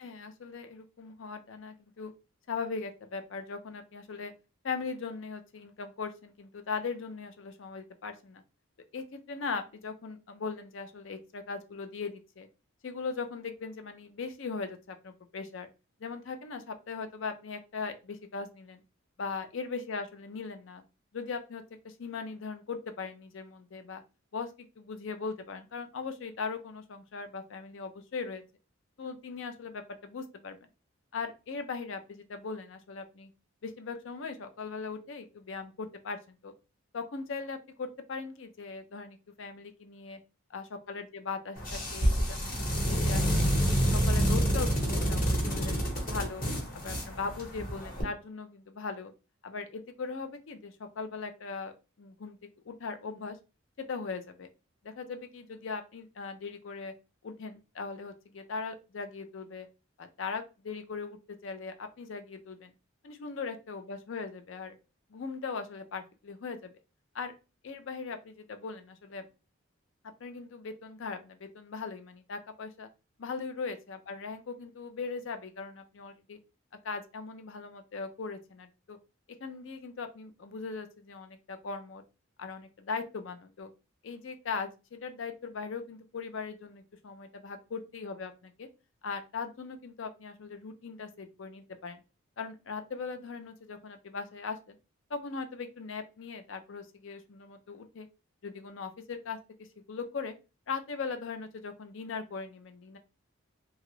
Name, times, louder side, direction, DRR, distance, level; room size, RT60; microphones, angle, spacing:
voice 1, 0.0-2.1 2.5-4.3 4.6-8.4 8.9-12.5 12.8-15.7 16.0-18.8 19.2-20.8 21.1-24.0 24.3-28.4 29.0-30.7 31.1-33.3 33.6-36.5 36.9-40.2 40.5-43.6 43.9-46.4 46.7-49.1 49.4-51.7 52.0-52.4 52.7-53.4 53.8-54.5 54.8-56.9 57.2-59.7 60.0-62.7 63.0-64.8 65.1-66.7 67.1-67.3 67.6-69.3 70.2-72.9 73.2-76.4 76.8-79.0 79.4-82.0 82.4-83.7 84.0-88.7 89.0-92.0 92.4-94.7 95.1-98.1 98.4-99.4 99.9-100.3 100.7-103.0, left 4 dB, 60° left, 8 dB, 0.5 m, -39 dB
sound 1, 41.6-48.0, equal, 45° left, 1.1 m, -28 dB
2.9 x 2.3 x 3.1 m, 0.29 s
head